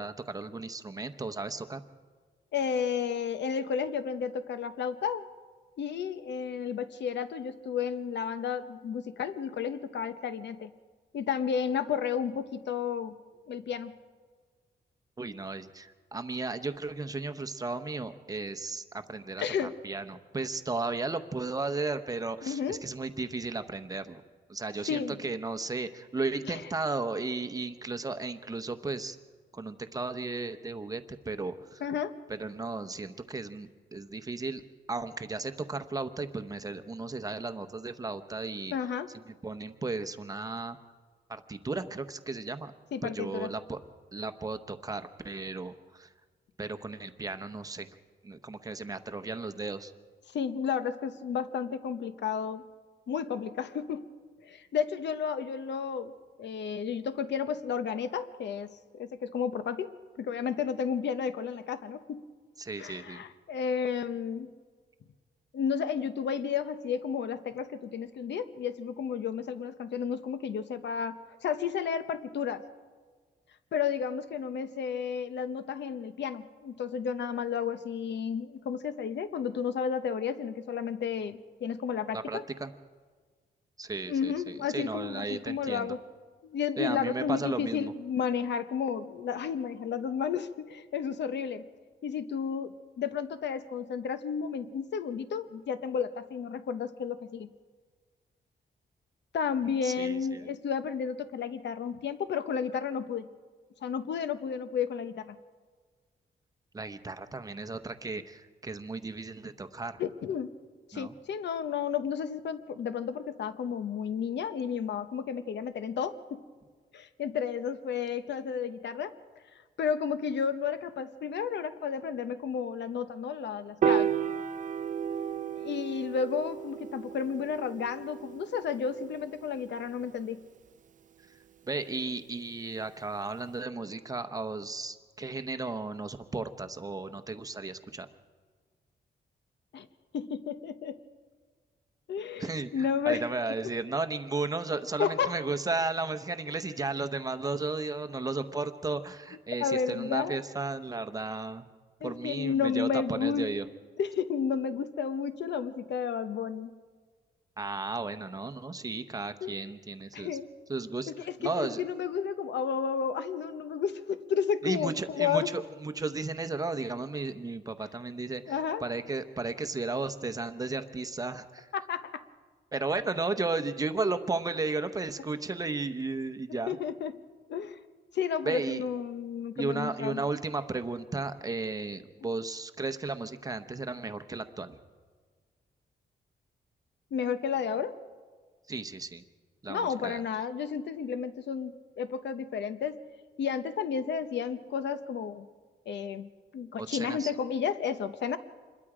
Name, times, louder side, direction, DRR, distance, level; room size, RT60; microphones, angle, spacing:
voice 1, 0.0-1.8 15.2-24.2 24.5-29.2 29.5-31.9 32.3-34.6 34.9-38.7 39.4-40.8 41.3-42.7 43.0-43.8 44.1-46.1 46.6-47.9 48.2-49.9 62.6-63.2 82.1-82.7 83.8-85.9 86.8-87.9 99.8-100.5 106.7-110.0 110.9-111.1 131.6-138.1 142.4-151.7 152.0-153.7 157.6-160.4 160.7-161.1 161.4-161.8 164.6-171.7 172.7-176.8 178.5-178.8 179.6-184.8 188.7-189.2 189.6-190.2 196.8-197.3, right 3 dB, 20° right, 9 dB, 0.8 m, -34 dB
voice 2, 2.5-5.3 5.8-10.7 11.1-13.2 13.5-14.0 19.4-19.7 22.4-22.8 24.9-25.3 26.4-26.6 31.8-32.1 38.7-39.1 42.9-43.5 50.3-52.6 53.1-54.0 54.4-56.1 56.4-59.9 60.2-62.2 62.8-64.5 65.5-72.6 73.7-82.4 84.1-86.0 86.4-91.6 92.0-97.5 99.3-103.3 103.8-105.4 110.0-110.5 110.9-116.4 116.9-119.1 119.8-124.1 125.6-130.4 139.7-139.9 140.1-141.0 142.1-143.3 145.0-145.4 149.6-150.4 152.0-153.5 154.0-156.7 159.4-159.5 160.1-160.5 161.1-165.5 168.5-168.8 171.7-172.2 176.7-177.2 177.5-177.8 178.1-180.2 187.1-187.9 189.7-193.0 193.4-195.5 195.9-198.4, left 7 dB, 75° left, 12 dB, 0.9 m, -32 dB
Piano, 123.8-130.1, right 8 dB, 45° right, 0.5 m, -33 dB
26.5 x 21.5 x 4.9 m, 1.5 s
wide cardioid pair, 160°, 18 cm